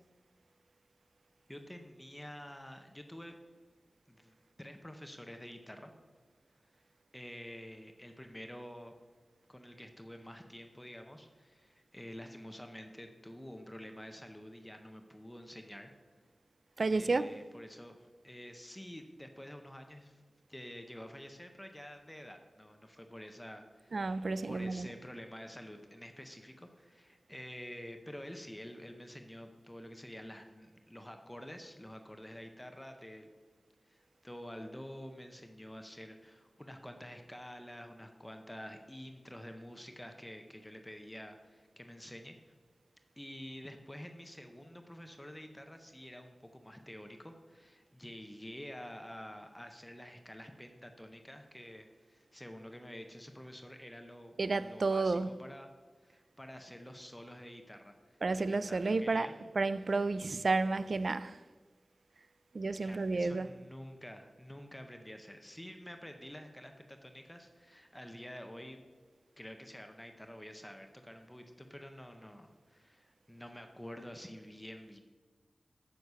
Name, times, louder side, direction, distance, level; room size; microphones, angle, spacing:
voice 1, 1.5-3.4 4.1-5.9 7.1-8.9 9.5-15.9 16.9-20.2 20.5-24.0 24.5-33.3 33.9-42.4 43.2-55.7 56.0-59.3 62.8-68.8 69.4-75.0, equal, 10° left, 0.7 m, -49 dB
voice 2, 16.8-17.3 23.9-24.9 54.4-55.3 58.2-59.3 59.5-61.4 62.5-63.5, right 3 dB, 60° right, 0.3 m, -31 dB
9.3 x 6.6 x 5.5 m
wide cardioid pair, 95°, 0 cm